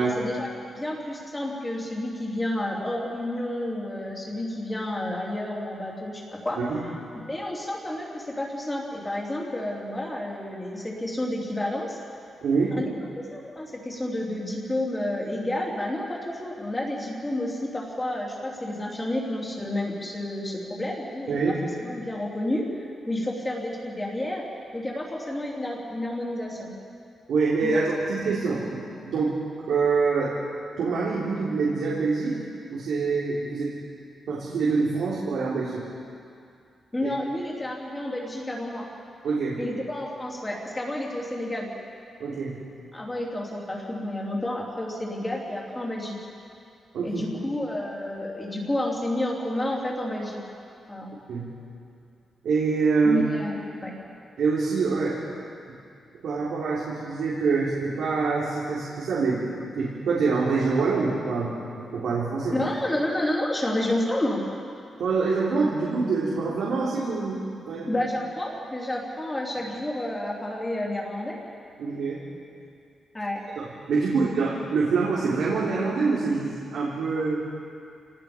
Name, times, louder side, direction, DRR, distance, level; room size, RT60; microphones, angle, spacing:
voice 1, 0.0-6.6 7.2-12.0 12.8-12.9 13.2-21.4 21.8-24.4 24.7-26.7 27.6-27.8 36.9-38.9 39.6-41.7 42.9-46.2 47.0-50.4 50.9-51.1 53.0-53.6 53.8-53.9 62.5-64.4 67.9-71.4 73.1-73.4 74.1-74.4, left 1 dB, 15° left, -3 dB, 3.6 m, -30 dB
voice 2, 12.4-12.8 21.3-21.6 27.3-29.4 29.7-30.4 30.8-32.4 32.7-33.8 34.3-35.8 37.0-37.1 39.2-39.6 42.2-42.7 46.9-47.2 51.3-51.6 52.4-53.2 54.4-55.2 56.2-62.6 65.0-67.9 71.8-72.2 73.6-77.4, right 4 dB, 85° right, -7 dB, 4.0 m, -25 dB
29.0 x 19.0 x 5.3 m, 2.5 s
wide cardioid pair, 170°, 0 cm